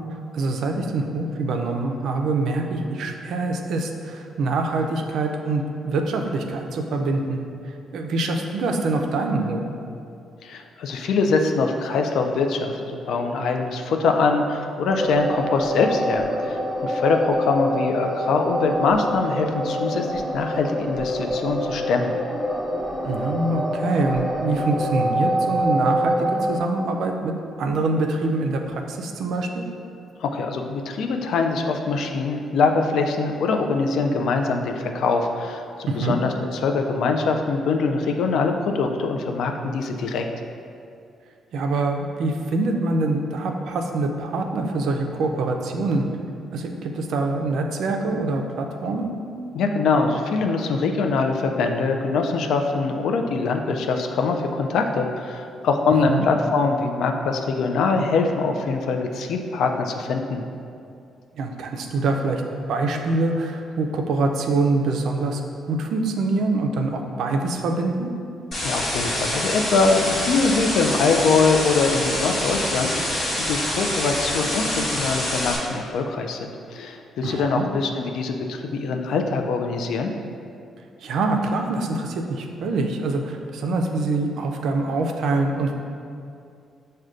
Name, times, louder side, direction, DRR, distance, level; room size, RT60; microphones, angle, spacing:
voice 1, 0.3-7.4 7.9-9.6 23.0-27.3 27.6-29.6 35.9-36.2 41.5-46.0 46.5-49.1 56.1-56.3 61.3-62.4 62.7-65.4 65.7-68.1 77.2-77.7 81.0-85.7, right 3 dB, 75° right, 3 dB, 0.4 m, -24 dB
voice 2, 10.4-22.1 30.2-40.2 49.5-60.4 68.6-80.1, left 4 dB, 75° left, 4 dB, 0.3 m, -23 dB
sound 1, 14.9-26.6, equal, 10° left, 0.7 m, -26 dB
sound 2, 68.5-75.6, left 1 dB, 55° left, 1.1 m, -26 dB
6.3 x 2.1 x 2.4 m, 2.5 s
cardioid pair, 75°, 0 cm